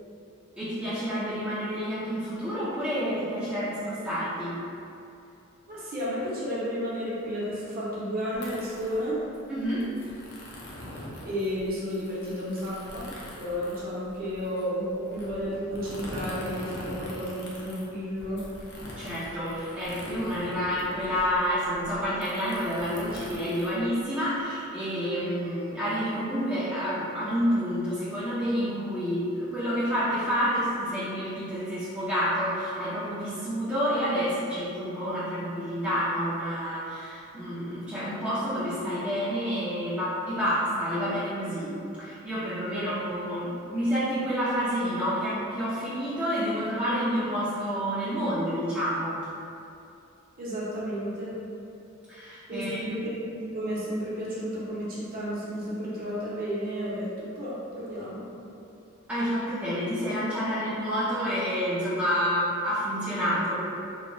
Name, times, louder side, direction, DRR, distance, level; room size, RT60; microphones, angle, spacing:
voice 1, 0.6-4.6 9.5-9.9 19.0-41.7 42.0-49.1 52.1-52.8 59.1-63.6, equal, 5° right, -12 dB, 0.4 m, -29 dB
voice 2, 5.7-9.2 11.2-13.1 13.4-18.4 42.7-42.9 50.4-51.4 52.5-53.1 53.4-58.2, equal, 45° right, -9 dB, 0.7 m, -32 dB
sound 1, 8.3-24.4, left 1 dB, 55° left, 0.5 m, -43 dB
2.8 x 2.1 x 2.5 m, 2.6 s
head